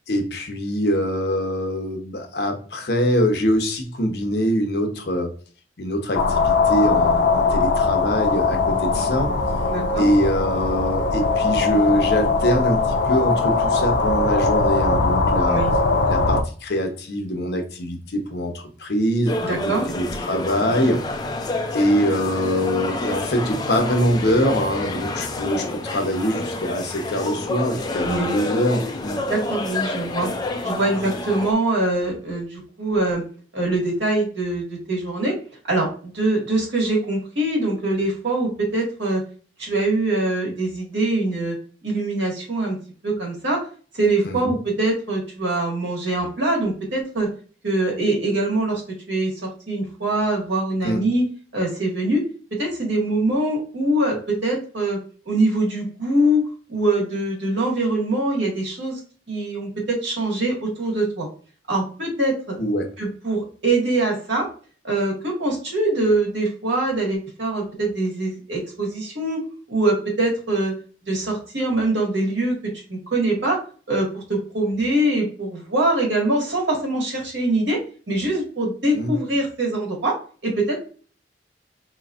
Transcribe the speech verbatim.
Et puis, heu, bah, après, heu, j'ai aussi combiné une autre, heu, une autre activité en en télétravail à côté de ça D'accord. et heu et puis je j'alterne un petit peu entre tout ça pendant la journée, hein. Donc la Oui. la partie créative de mon activité pour l'entreprise, le D'accord. télétravail et heu et en fait, j'ai pas vraiment d'heures, hein, donc je peux je peux travailler jusqu'à sept heures le soir, jusqu'à Oui. vingt-deux heures. Mmh. D'accord, oui, je vois. Je vois exactement, heu heu, du coup, heu heu, le détail de de tes journées. Alors de de ce que j'ai compris, donc heu, les fois où peut-être, heu, tu as eu, heu, des idées, une, heu, illumination un petit peu comme ça, c'est les Mmh fois où mh. peut-être, heu, tu as mangé un plat, donc peut-être, heu, que et également lorsque tu es sortie une fois voir une Mmh. amie, heu, c'est venu, peut-être c'est des moments où, heu, peut-être, heu, au niveau du goût ou heu, de de l'environnement, il y a des choses qui ont peut-être changé autour de toi. Alors peut-être Ouais. que pour aider à ça, heu, que penses-tu de des fois d'aller faire, heu, peut-être des ex expositions ou heu, peut-être, heu, de sortir même dans des lieux que tu ne connais pas, heu, pour te promener et pour voir également sans forcément chercher une idée, mais juste pour Mmh. découvrir ces endroits et peut-être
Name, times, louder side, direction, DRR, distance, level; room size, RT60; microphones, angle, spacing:
voice 1, 0.1-5.3 5.8-9.3 10.0-15.6 16.1-19.6 19.9-21.0 21.7-29.2 44.2-44.5 50.8-51.0 62.6-62.9 78.9-79.1, equal, 70° left, 4 dB, 0.8 m, -23 dB
sound 1, 6.1-16.4, left 3 dB, 85° left, 0.5 m, -20 dB
voice 2, 9.7-10.1 15.5-15.7 19.4-19.9 28.0-28.3 29.3-30.3 30.6-33.2 33.5-35.4 35.7-39.2 39.6-41.5 41.8-42.8 43.0-43.6 43.9-47.3 47.6-48.8 49.1-51.3 51.5-52.2 52.6-55.0 55.2-56.4 56.7-59.0 59.3-61.3 61.7-62.6 63.0-64.5 64.8-69.4 69.7-70.7 71.1-72.6 72.9-73.6 73.9-77.8 78.1-80.2 80.4-80.8, right 2 dB, 85° right, -1 dB, 1.7 m, -23 dB
sound 2, 19.3-31.5, left 2 dB, 25° left, 0.4 m, -28 dB
4.3 x 3.0 x 2.4 m, 0.41 s
head